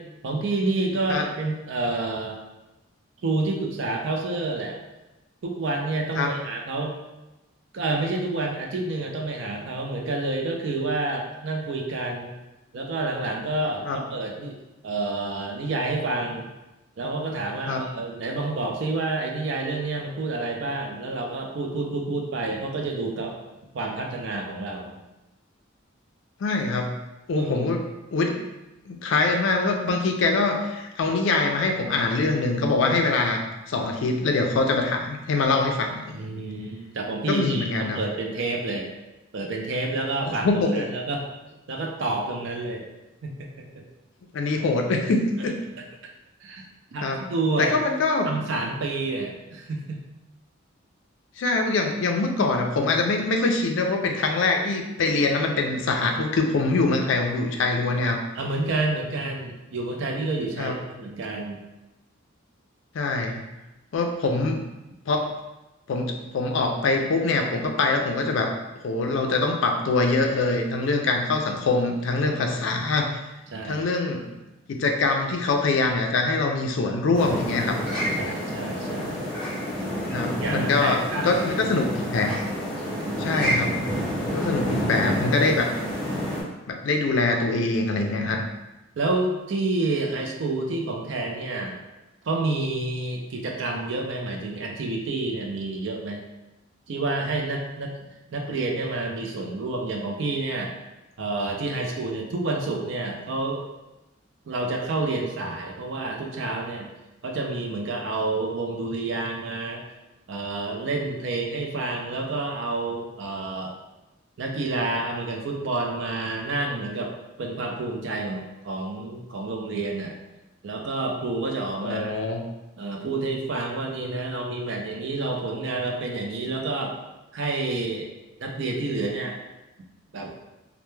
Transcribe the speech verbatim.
ของพี่นี่ก็เป็นเอ่อครูที่ปรึกษาเคาเซอร์แหละทุกวันเนี่ยต้องไปหาครับเขาก็ไม่ใช่ทุกวันอาทิตย์หนึ่งอะต้องไปหาเขาเหมือนกันเลยก็คือว่านั่งคุยกันแล้วก็หลังๆก็ครับมาเปิดเอ่อนิยายให้ฟังแล้วเขาก็ถามว่าครับเอ่อไหนลองบอกซิว่าไอ้นิยายเรื่องเนี้ยมันพูดอะไรบ้างแล้วเราก็พูดพูดพูดพูดไปเขาก็จะดูกับความพัฒนาของเราใช่ครับโอ้ผมก็อุ๊ยคล้ายกันมากเพราะบางทีแกก็เอานิยายมาให้ผมอ่านเรื่องหนึ่งเขาบอกว่าให้เวลาสองอาทิตย์แล้วเดี๋ยวเขาจะมาถามให้มาเล่าให้ฟังอืมแต่ของพี่ก็มีเหมือนกันครับเปิดเป็นเทปเลยเปิดเป็นเทปแล้วก็ฟังตรงนั้นแล้วก็แล้วก็ตอบตรงนั้นเลย อันนี้โหด ครัทั้งบตัวแต่ก็มันก็ ทำสามปีเนี่ยใช่ครับอย่างอย่างเมื่อก่อนอะผมอาจจะไม่ไม่ค่อยชินด้วยเพราะเป็นครั้งแรกที่ไปเรียนแล้วมันเป็นสหคือผมอยู่เมืองไทยผมอยู่ชายล้วนเนี่ยครับเอาเหมือนกันเหมือนกันอยู่เมืองไทยนี่ก็อยู่ชายครับเหมือนกันใช่เพราะผมเพราะผมผมออกไปปุ๊บเนี่ยผมก็ไปแล้วผมก็จะแบบโหเราจะต้องปรับตัวเยอะเลยทั้งเรื่องการเข้าสังคมทั้งเรื่องภาษาใช่ทั้งเรื่องกิจกรรมที่เขาพยายามอยากจะให้เรามีส่วนร่วมอย่างเงี้ยครับใช่ใช่ครับทุกอย่างมันก็แตกต่างก็มันก็สนุกอีกแบบใช่ครับก็สนุกอีกแบบมันก็ได้แบบแบบได้ดูแลตัวเองอะไรเงี้ยฮะแล้วที่ไฮสคูลที่ของแทนเนี่ยเขามีกิจกรรมเยอะไหมหมายถึงแอคทิวิตี้เนี่ยมีเยอะไหมที่ว่าให้นักนักนักเรียนเนี่ยมามีส่วนร่วมอย่างของพี่เนี่ยเอ่อที่ไฮสคูลเนี่ยทุกวันศุกร์เนี่ยเขาเราจะเข้าเรียนสายเพราะว่าทุกเช้าเนี่ยเขาจะมีเหมือนกับเอาวงดุริยางค์มาเอ่อเล่นเพลงให้ฟังแล้วก็เอาเอ่อ นักกีฬาอเมริกันฟุตบอลมานั่งเหมือนกับเป็นความภูมิใจของของโรงเรียนอ่ะแล้วก็ครูก็จะออกอ๋มาอเอ่อพูดให้ฟังว่านี่นะเรามีแมตช์อย่างนี้เราผลงานเราเป็นอย่างนี้แล้วก็ให้นักเรียนที่เหลือเนี่ยแบบ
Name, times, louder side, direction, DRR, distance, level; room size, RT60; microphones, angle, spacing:
voice 1, 0.2-2.4 3.2-4.8 5.4-6.9 7.7-12.3 12.7-14.6 14.8-16.5 17.0-23.4 23.7-24.9 27.4-27.7 36.1-38.9 39.3-40.5 40.7-41.2 41.7-42.8 43.2-43.7 45.4-45.5 46.4-46.6 46.9-47.7 48.3-50.0 58.4-61.6 73.5-73.8 78.1-79.2 80.4-81.4 82.8-83.3 84.3-84.5 89.0-91.8 92.2-96.2 96.9-97.9 98.3-100.7 101.2-103.6 104.5-106.9 107.2-109.8 110.3-113.7 114.4-117.1 117.4-120.2 120.6-122.2 122.8-127.0 127.3-128.1 128.4-129.3 130.1-130.3, right 2 dB, 65° right, 1 dB, 0.4 m, -29 dB
voice 2, 26.4-26.9 27.3-27.8 28.1-28.4 28.9-36.2 37.3-38.0 40.4-40.8 44.3-45.5 47.0-47.2 47.6-48.3 51.4-58.2 60.6-60.7 62.9-63.4 63.9-64.6 65.1-65.3 65.9-68.5 68.8-73.1 73.6-74.3 74.7-78.1 80.1-82.3 83.2-83.7 84.3-85.7 86.7-88.4 121.8-122.4, left 3 dB, 65° left, 3 dB, 0.3 m, -24 dB
sound 1, 77.1-86.4, equal, 5° left, 0.5 m, -29 dB
2.1 x 2.1 x 3.1 m, 1.0 s
head